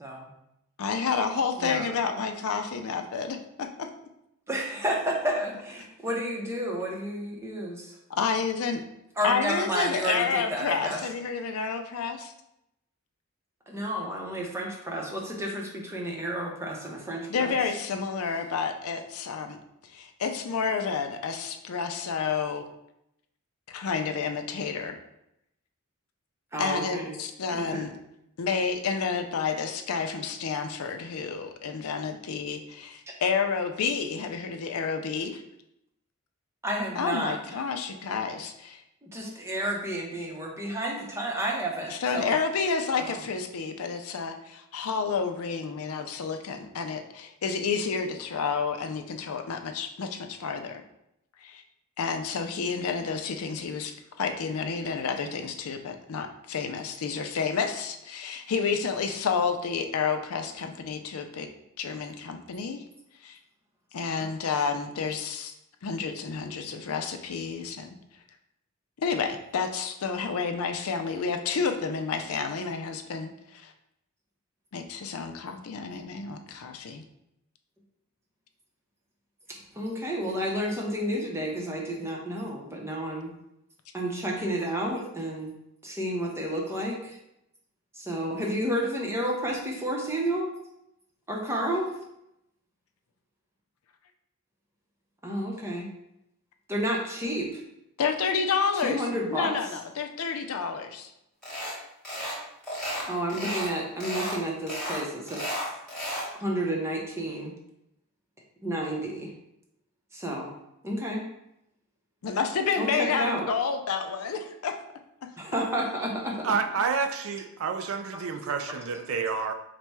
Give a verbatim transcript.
I had a whole thing yeah. about my coffee method. What do you do? What do you use? I use an, or I use an AeroPress. Have you heard of an AeroPress? No, only a French press. What's the difference between an AeroPress and a French press? They're very similar, but it's um, it's more of an espresso kind of imitator. Oh, and okay. it's um, made invented by this guy from Stanford who invented the AeroBee. Have you heard of the AeroBee? I have oh not. Oh my gosh, you guys. Just Airbnb. We're behind the time. I haven't. So an AeroBee is like a Frisbee, but it's a hollow ring made out of silicon, and it is easier to throw, and you can throw it much, much, much farther. And so he invented those two things. He was quite the inventor. He invented other things too, but not famous. These are famous. He recently sold the AeroPress company to a big German company, and um, there's hundreds and hundreds of recipes. And anyway, that's the way my family, we have two of them in my family. My husband makes his own coffee, and I make my own coffee. Okay, well, I learned something new today because I did not know, but now I'm I'm checking it out and seeing what they look like. So, have you heard of an AeroPress before, Samuel? Or Carl? Oh, okay. They're not cheap. They're thirty dollars. two hundred bucks. No, no, no. They're thirty dollars. Oh, I'm looking at I'm looking at this place. It says one hundred nineteen ninety. So, okay. It must have been I'll made out of gold, that one. I, I actually, I was under the impression that they are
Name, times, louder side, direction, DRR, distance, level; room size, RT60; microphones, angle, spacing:
voice 1, 0.8-3.9 8.1-8.8 9.2-12.3 17.3-19.6 19.9-22.6 23.7-25.0 26.6-27.9 28.4-35.4 37.0-38.8 41.9-50.8 51.4-51.6 52.0-61.5 61.8-62.8 63.2-63.4 63.9-65.5 65.8-67.9 69.0-73.7 74.7-77.0 98.0-99.0 99.3-101.1 112.2-114.8, left 5 dB, 75° left, 6 dB, 0.4 m, -30 dB
voice 2, 4.5-7.9 9.2-11.0 13.7-17.5 26.5-27.1 27.5-27.9 36.6-37.5 39.0-42.3 43.0-43.2 79.7-83.3 83.9-85.5 85.8-87.2 88.0-90.5 91.3-91.9 95.2-95.9 96.7-97.6 98.7-99.5 103.1-105.5 106.4-107.5 108.6-109.3 110.1-110.5 110.8-111.2 112.8-113.5 115.4-116.3, right 1 dB, 10° right, -1 dB, 0.7 m, -31 dB
sound 1, 101.4-101.8 102.0-102.4 102.6-103.7 104.0-104.4 104.7-106.3, equal, 5° left, 1.2 m, -33 dB
voice 3, 116.4-119.5, right 5 dB, 65° right, 7 dB, 0.4 m, -29 dB
4.1 x 2.2 x 4.6 m, 0.82 s
head